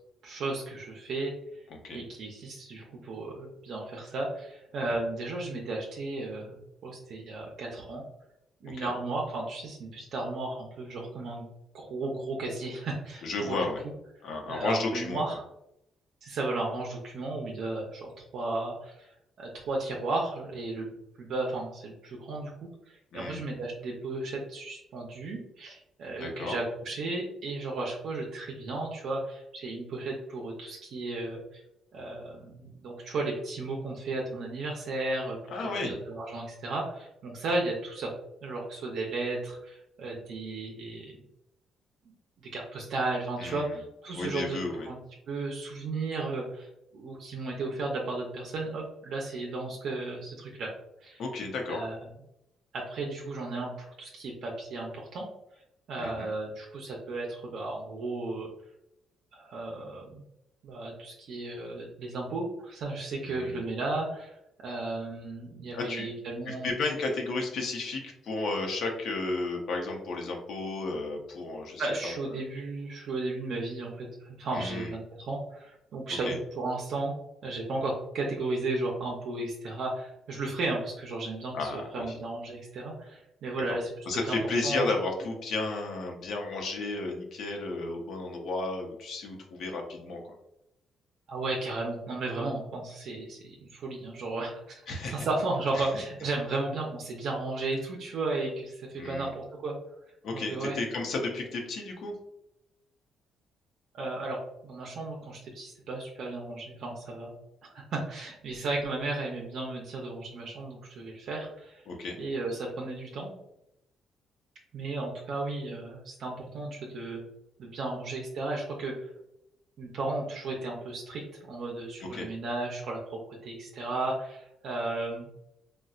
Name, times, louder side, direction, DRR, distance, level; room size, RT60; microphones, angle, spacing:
voice 1, 0.2-1.6 1.9-8.0 8.6-11.4 11.7-13.6 14.5-15.4 16.2-19.1 19.4-31.6 31.9-38.1 38.4-41.2 42.1-44.6 44.9-45.0 45.3-50.7 51.0-51.2 51.7-52.0 52.7-55.3 55.9-58.5 59.3-60.2 60.6-66.7 71.8-77.1 77.4-83.9 84.3-84.9 91.3-99.8 100.3-100.8 103.9-107.3 107.7-111.9 112.2-113.3 114.7-117.2 117.6-119.1 119.8-125.3, right 2 dB, 65° right, -2 dB, 0.5 m, -34 dB
voice 2, 1.7-2.0 4.9-5.0 8.6-8.9 13.2-13.8 14.2-15.2 23.1-23.4 26.2-26.6 35.5-35.9 43.4-43.8 44.1-44.9 51.2-51.8 56.0-56.3 63.2-63.6 65.7-66.1 66.5-72.1 74.5-74.9 76.2-76.4 81.5-82.1 84.1-90.2 94.9-95.3 95.8-95.9 98.9-99.3 100.2-102.1 111.9-112.2 122.1-122.3, left 3 dB, 65° left, 2 dB, 0.7 m, -33 dB
4.1 x 2.1 x 2.4 m, 0.83 s
cardioid pair, 135°, 0 cm